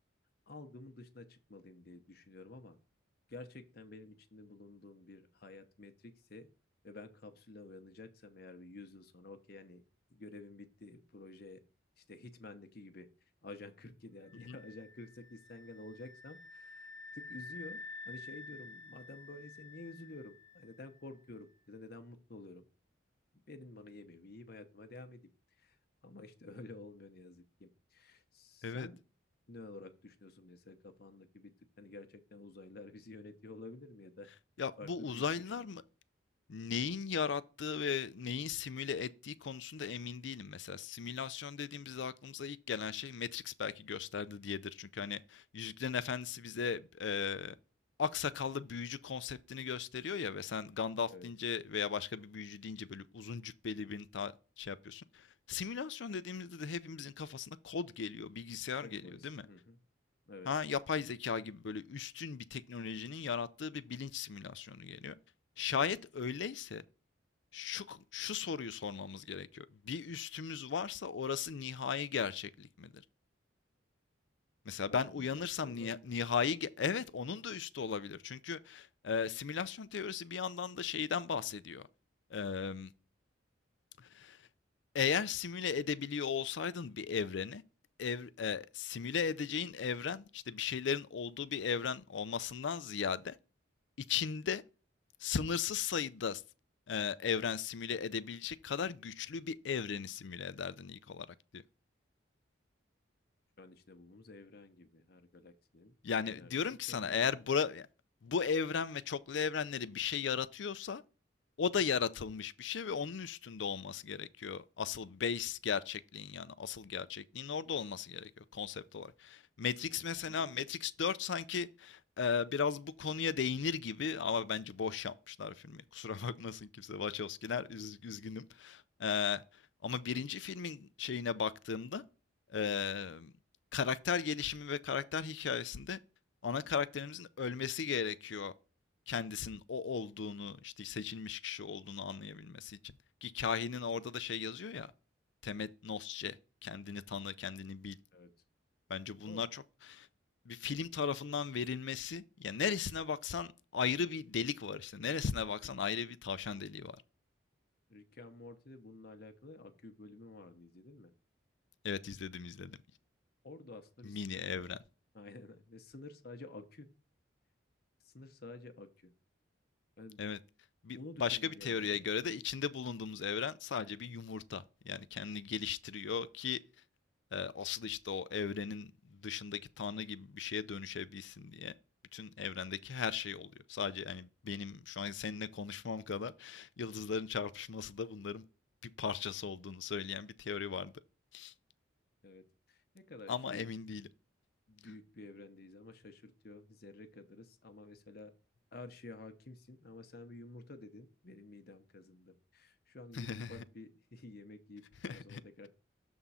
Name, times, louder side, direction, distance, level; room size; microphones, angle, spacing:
voice 1, 0.5-2.8 3.3-6.5 6.8-9.8 10.1-11.6 12.0-13.1 13.4-22.7 23.5-25.3 25.6-25.8 26.0-29.0 29.5-34.3 34.8-35.3 35.6-35.7 51.1-51.3 58.8-59.8 60.3-60.5 74.9-75.9 103.6-106.0 106.2-106.6 106.9-107.3 119.9-120.7 148.1-148.3 149.2-149.4 157.9-161.1 163.4-164.6 165.1-166.9 168.0-169.1 170.0-170.3 170.9-172.1 192.2-193.7 194.7-198.3 198.7-205.7, left 2 dB, 50° left, 0.9 m, -51 dB
sound 1, 14.2-21.0, left 4 dB, 75° right, 2.9 m, -50 dB
voice 2, 34.6-35.8 36.5-47.5 48.0-59.4 60.5-65.1 65.6-66.8 67.5-73.0 74.7-81.9 82.3-82.9 84.0-84.4 84.9-87.6 88.0-93.4 94.1-94.6 95.2-96.4 96.9-101.3 101.5-101.6 106.0-107.9 108.2-111.0 111.6-129.4 129.8-132.0 132.5-133.3 133.7-136.0 136.4-138.5 139.1-142.8 143.2-144.9 145.4-146.4 146.6-148.0 148.9-150.1 150.5-157.0 161.8-162.8 164.0-164.8 170.2-170.4 170.8-176.6 177.3-181.7 182.1-188.4 188.8-190.9 191.3-191.5 193.3-194.1 203.1-203.5 205.0-205.4, left 6 dB, 70° left, 0.4 m, -37 dB
7.1 x 3.7 x 5.5 m
head